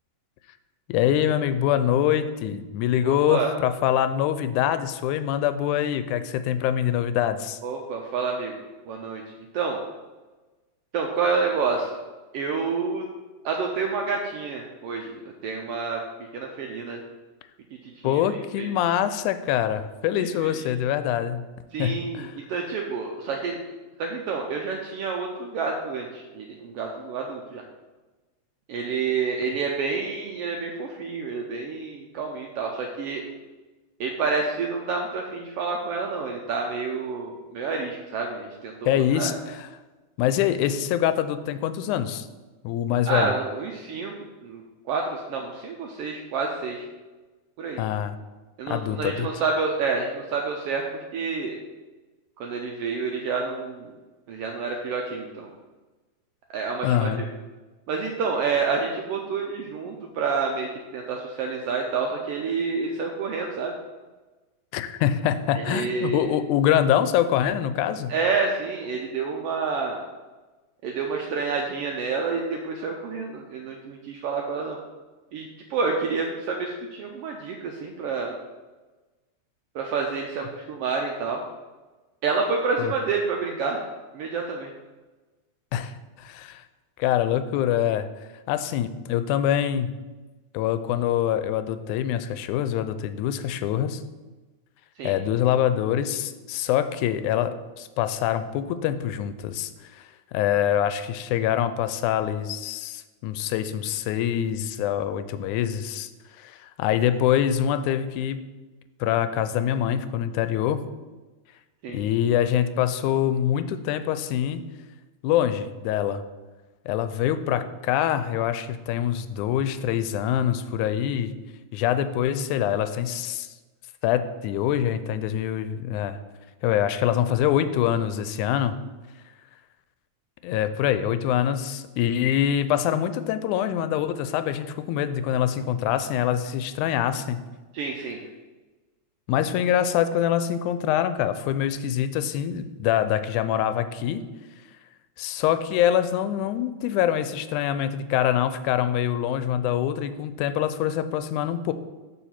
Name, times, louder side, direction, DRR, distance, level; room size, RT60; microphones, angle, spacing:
voice 1, 0.9-7.6 18.0-21.4 21.8-22.3 38.9-39.7 40.2-42.3 42.6-43.3 47.8-48.2 48.7-49.3 56.8-57.2 64.7-68.1 82.8-82.9 85.7-85.9 86.2-86.6 87.0-88.1 88.5-89.9 90.5-94.0 95.0-100.0 100.3-106.1 106.4-108.4 109.0-110.8 111.9-114.6 115.2-116.2 116.9-121.3 121.7-123.5 124.0-126.2 126.6-128.8 130.4-137.4 139.3-144.2 145.2-151.7, left 10 dB, 85° left, 12 dB, 2.0 m, -24 dB
voice 2, 3.0-3.5 7.6-9.2 9.5-9.8 10.9-12.0 12.3-13.1 13.4-16.0 16.3-17.0 17.8-18.2 18.6-18.7 20.2-20.5 21.7-23.6 24.0-27.6 28.7-33.2 34.0-39.3 43.1-44.1 44.4-46.9 47.6-47.8 48.6-51.6 52.4-53.9 54.3-55.5 56.5-57.3 57.9-63.7 65.6-66.4 68.1-70.0 70.8-74.8 75.3-78.3 79.7-81.4 82.2-83.8 84.1-84.7 95.0-95.1 111.8-112.0 137.7-138.2, right 4 dB, 85° right, 1 dB, 1.3 m, -28 dB
6.9 x 4.6 x 5.8 m, 1.2 s
omnidirectional pair, 3.4 m